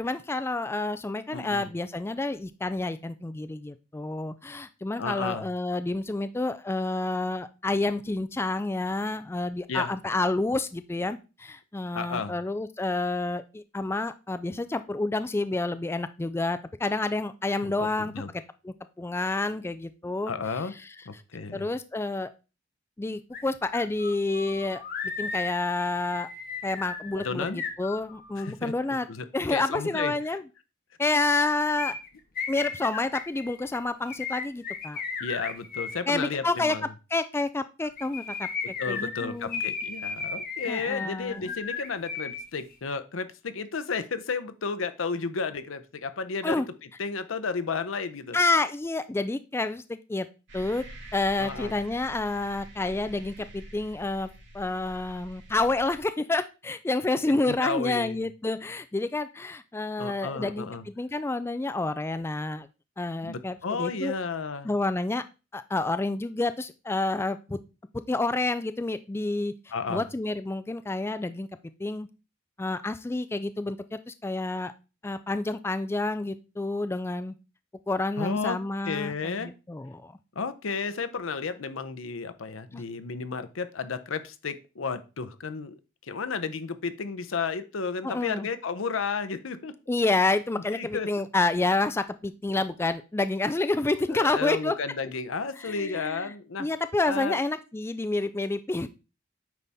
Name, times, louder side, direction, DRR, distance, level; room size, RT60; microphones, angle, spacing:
voice 1, 0.0-18.1 18.6-20.3 21.5-22.3 23.0-24.8 25.2-26.3 26.6-29.1 29.3-30.4 31.0-31.9 32.5-35.0 36.1-36.8 37.1-38.5 38.9-39.6 40.7-41.5 46.4-46.7 48.3-50.3 50.5-50.8 51.1-54.3 54.5-62.7 63.0-64.1 64.6-65.2 65.5-67.6 68.1-69.5 69.9-71.5 71.8-72.1 72.6-74.7 75.0-77.3 77.9-80.1 82.7-82.8 88.0-88.5 89.9-94.7 95.6-96.3 96.6-98.9, left 2 dB, 10° left, 11 dB, 0.3 m, -29 dB
voice 2, 1.3-1.7 5.0-5.5 9.7-9.9 11.9-12.3 17.6-18.3 20.3-20.7 21.1-21.7 27.2-27.6 28.4-28.7 29.1-30.4 35.2-36.9 38.8-46.6 47.0-48.4 51.4-51.7 57.4-58.2 60.0-60.8 63.2-64.7 69.7-70.0 78.2-78.6 78.8-79.5 80.4-85.8 86.1-89.7 90.5-91.3 94.1-96.7 97.1-97.4, left 5 dB, 85° left, 11 dB, 0.7 m, -32 dB
sound 1, 23.3-23.4 23.7-28.5 31.8-36.0 37.8-42.4 42.7-42.8, left 5 dB, 50° left, 1.2 m, -35 dB
sound 2, 50.5-56.0, right 1 dB, 60° right, 3.0 m, -46 dB
9.2 x 4.1 x 3.5 m, 0.30 s
head